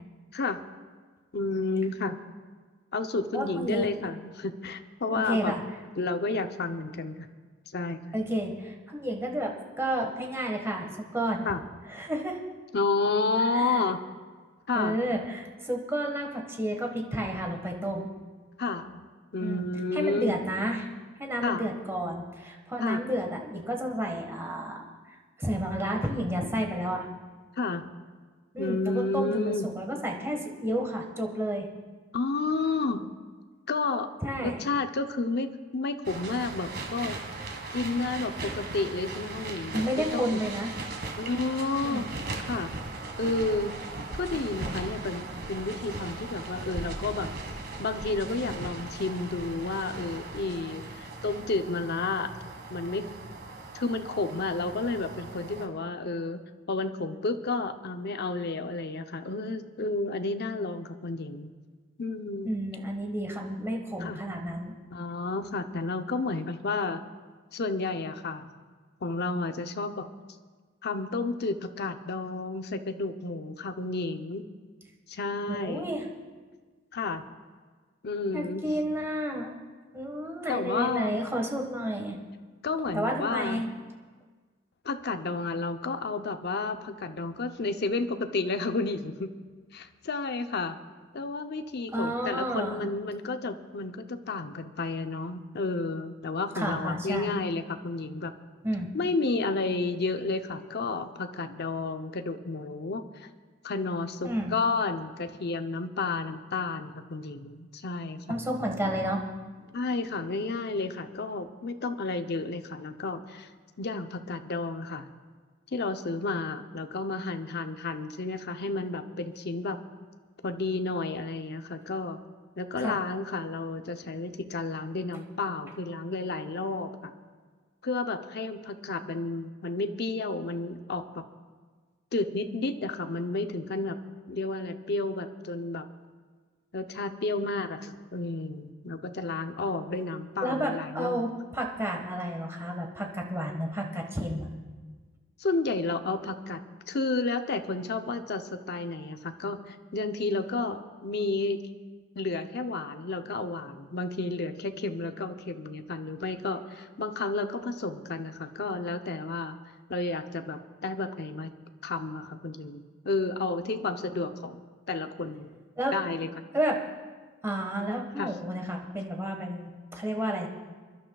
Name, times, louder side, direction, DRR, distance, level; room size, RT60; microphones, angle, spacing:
voice 1, 1.3-2.2 2.9-5.5 6.0-7.3 7.7-8.1 11.4-11.6 12.7-14.0 14.7-15.0 18.6-19.1 19.3-20.4 21.4-21.7 22.8-23.0 27.6-27.9 28.6-29.7 32.1-33.1 33.7-34.1 34.4-37.2 37.7-40.4 41.2-42.1 42.4-42.7 43.2-43.8 44.1-47.3 47.8-52.3 52.7-53.0 53.7-56.4 56.7-61.5 62.0-62.5 64.0-64.2 64.9-67.0 67.5-68.5 69.0-70.1 70.8-74.4 75.1-75.9 76.9-77.2 78.0-78.7 80.5-81.2 82.6-83.6 84.8-89.3 89.7-90.8 91.1-98.3 98.9-103.3 103.6-108.4 109.7-113.5 113.8-115.1 115.7-119.8 120.4-122.2 122.6-127.1 127.8-131.2 132.1-134.0 134.3-135.8 136.7-141.2 145.4-146.6 146.9-151.7 152.2-159.6 159.9-161.5 161.8-164.6 164.9-165.5 165.9-166.3 168.2-168.3, left 3 dB, 55° left, 8 dB, 0.7 m, -31 dB
voice 2, 3.3-3.9 5.1-5.6 8.1-10.9 11.1-11.5 11.9-12.4 13.5-13.8 14.7-18.1 19.4-20.9 21.2-24.9 25.4-27.1 28.5-31.7 34.2-34.6 39.7-40.7 41.8-42.0 62.4-64.7 75.5-76.0 78.3-79.6 79.9-82.2 82.9-83.7 91.9-92.9 96.5-97.3 98.6-98.9 104.2-104.6 108.3-109.2 109.7-109.8 122.8-123.0 140.4-144.5 165.8-166.0 166.5-166.8 167.4-170.5, equal, 15° right, 1 dB, 1.5 m, -31 dB
sound 1, 36.0-55.7, right 2 dB, 55° right, 1.5 m, -38 dB
28.5 x 11.5 x 2.3 m, 1.5 s
head